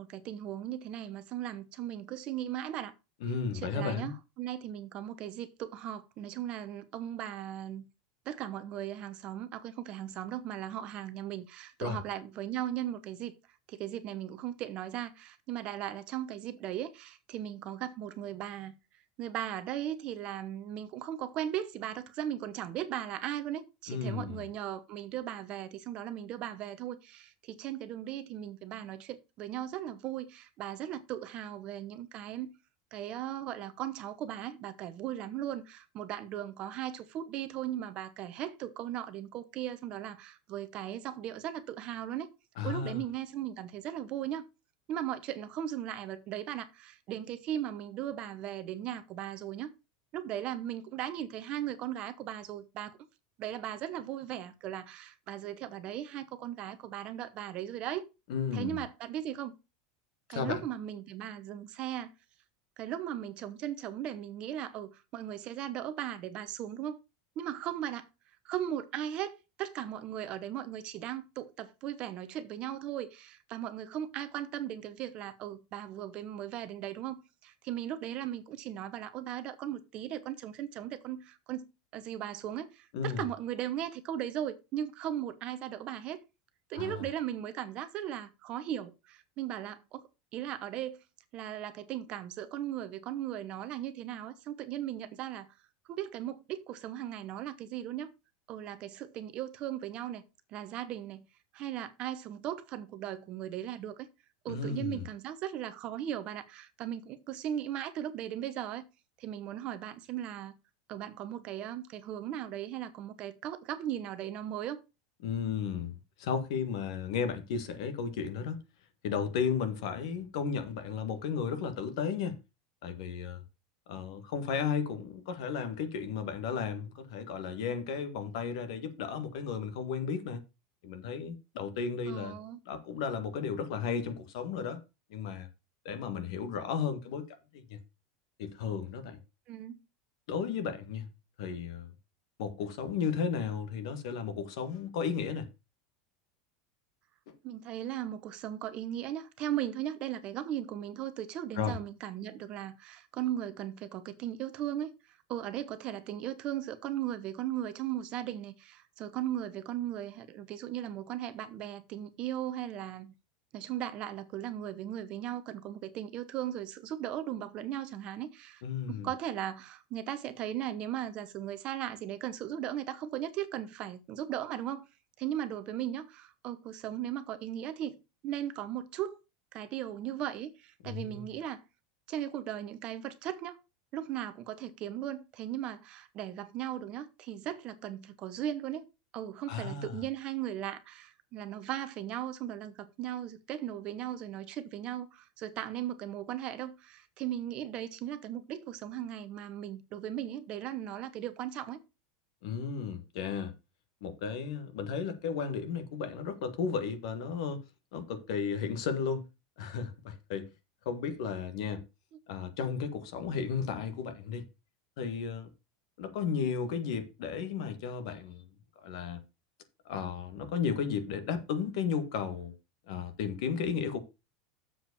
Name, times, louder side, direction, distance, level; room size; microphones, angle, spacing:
voice 1, 0.0-2.9 3.5-7.8 8.3-13.3 13.7-18.8 19.2-32.5 32.9-42.3 42.6-44.5 44.9-49.7 50.1-52.9 53.4-58.0 58.5-59.5 60.3-62.1 62.8-67.0 67.4-68.1 68.4-81.7 81.9-86.2 86.7-90.0 90.3-91.0 91.3-95.5 95.9-98.1 98.5-100.2 100.5-101.3 101.5-104.1 104.4-108.8 109.2-110.5 110.9-114.8 132.1-132.6 139.5-139.8 147.4-154.9 155.3-163.1 163.5-168.6 168.9-174.9 175.2-178.0 178.2-179.2 179.5-181.6 182.1-183.6 183.9-188.9 189.1-201.8, right 11 dB, 35° right, 0.9 m, -37 dB
voice 2, 3.2-4.1 11.8-12.0 23.9-24.4 42.6-43.0 58.3-58.8 60.3-60.6 82.9-83.3 86.7-87.1 104.5-105.1 115.2-118.6 119.0-122.4 122.8-123.4 123.9-130.4 130.8-132.3 132.6-134.8 135.1-135.5 135.8-137.8 138.4-139.2 140.3-141.1 141.4-141.9 142.4-145.5 147.3-147.4 151.5-151.8 168.6-169.1 180.8-181.3 189.5-190.0 202.4-203.5 204.0-207.6 207.9-209.2 209.6-210.5 210.8-211.8 212.3-214.4 215.0-215.5 216.0-218.5 218.8-219.2 219.8-222.5 222.9-224.0, left 6 dB, 65° left, 1.7 m, -34 dB
7.3 x 4.9 x 6.8 m
supercardioid pair, 170°, 3 cm